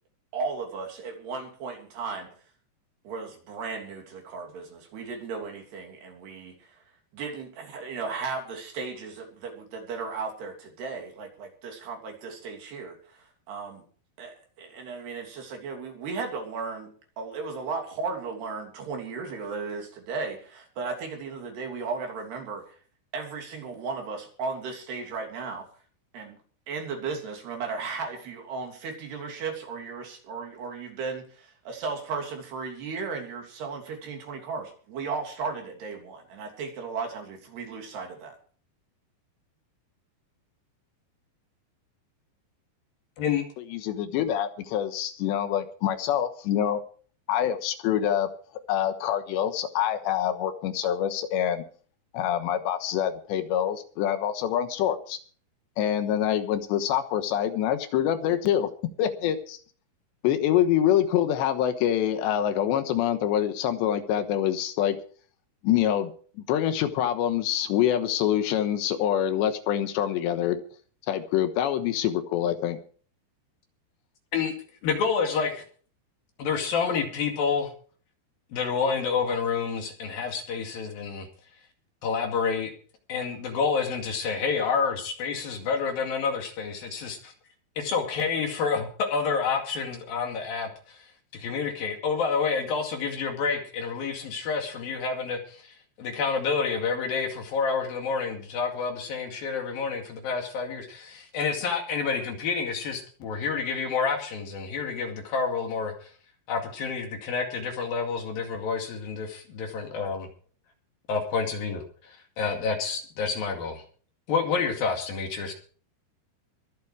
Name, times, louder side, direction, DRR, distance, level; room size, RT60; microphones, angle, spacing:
voice 1, 0.3-2.3 3.0-6.8 7.1-13.8 14.2-16.9 17.2-22.8 23.1-25.7 26.1-26.4 26.7-38.4, right 4 dB, 65° right, 2 dB, 5.0 m, -35 dB
voice 2, 43.7-46.8 47.3-48.3 48.7-51.6 52.1-55.2 55.8-58.7 59.0-59.6 60.2-65.0 65.6-66.1 66.5-70.6 71.1-72.8, left 10 dB, 80° left, 9 dB, 3.4 m, -25 dB
voice 3, 74.8-75.6 76.4-77.7 78.5-81.3 82.0-82.7 83.1-87.3 87.8-91.1 91.3-106.1 106.5-110.3 111.1-113.8 114.3-115.5, left 5 dB, 60° left, 4 dB, 3.8 m, -29 dB
23.0 x 8.2 x 4.8 m, 0.43 s
omnidirectional pair, 5.1 m